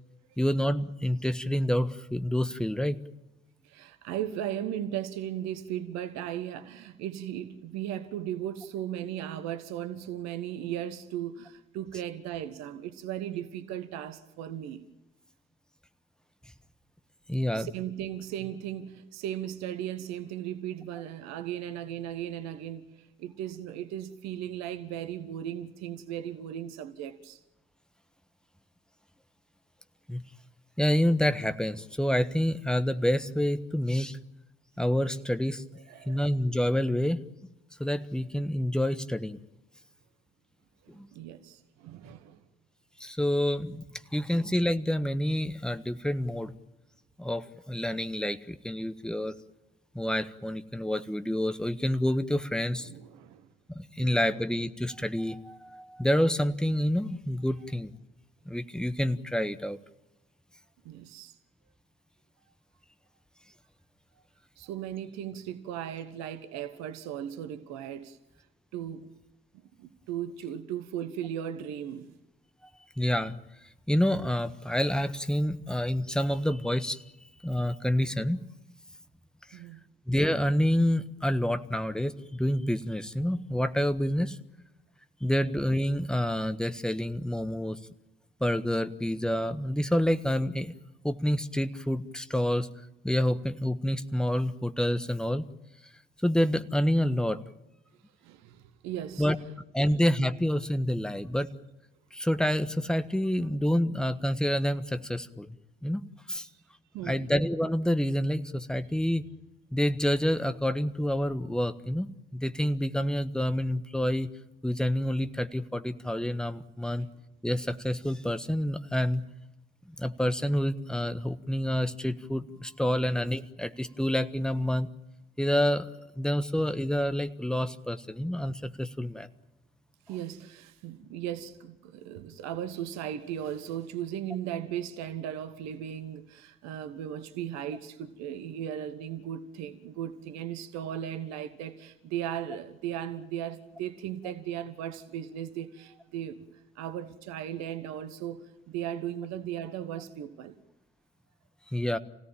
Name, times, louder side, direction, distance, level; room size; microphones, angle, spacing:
voice 1, 0.4-3.0 17.3-17.7 30.1-30.2 30.8-34.2 34.8-35.6 36.0-37.2 37.8-39.4 40.9-41.1 43.0-43.8 44.1-46.5 47.2-49.3 49.9-52.9 53.7-57.9 58.4-59.8 73.0-73.4 73.9-77.0 77.4-78.4 79.5-79.6 80.1-84.4 85.2-87.8 88.4-90.7 91.0-92.7 93.0-95.5 96.2-97.4 99.2-99.4 99.7-101.5 102.1-105.5 105.8-106.5 107.0-109.3 109.7-114.4 114.6-117.1 117.4-119.3 119.9-124.9 125.4-125.9 126.2-129.3 151.7-152.0, equal, ahead, 1.4 m, -28 dB
voice 2, 3.6-14.9 17.5-27.4 35.9-36.2 40.9-42.4 52.8-53.5 54.0-54.2 60.8-61.3 64.6-68.2 68.7-69.1 69.8-72.1 79.5-79.8 98.2-99.3 99.8-99.9 106.9-107.3 130.1-146.4 146.7-150.6, right 10 dB, 65° right, 1.3 m, -37 dB
28.5 x 17.5 x 9.0 m
figure-of-eight pair, 45°, 30 cm